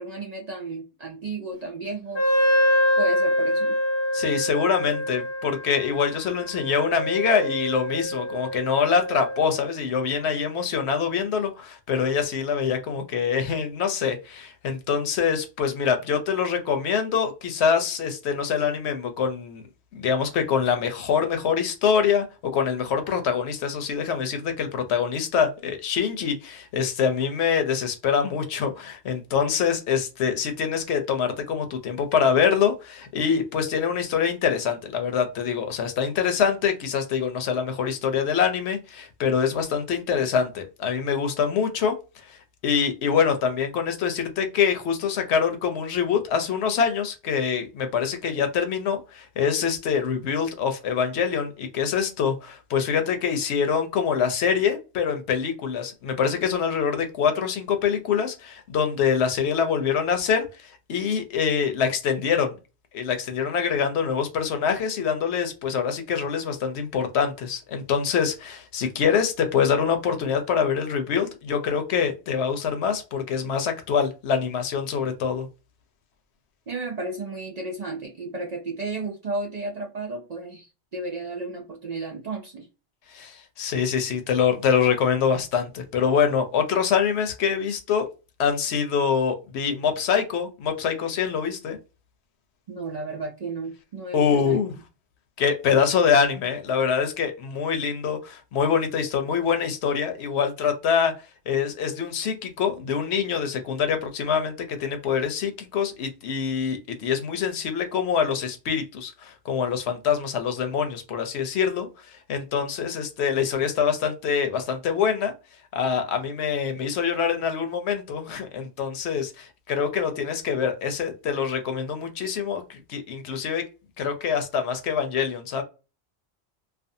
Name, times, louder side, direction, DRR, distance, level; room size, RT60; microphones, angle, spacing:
voice 1, 0.0-2.2 3.0-3.8 76.7-82.7 92.7-94.6, right 3 dB, 50° right, 0 dB, 0.5 m, -33 dB
Wind instrument woodwind instrument, 2.1-9.5, equal, 45° left, 0.3 m, -25 dB
voice 2, 4.1-19.6 19.9-42.0 42.2-42.4 42.6-62.6 62.9-75.5 83.1-88.1 88.4-91.8 94.1-94.7 95.4-101.1 101.5-115.3 115.7-123.6 124.0-125.6, left 7 dB, 75° left, 6 dB, 0.9 m, -25 dB
2.5 x 2.3 x 2.6 m, 0.30 s
omnidirectional pair, 1.2 m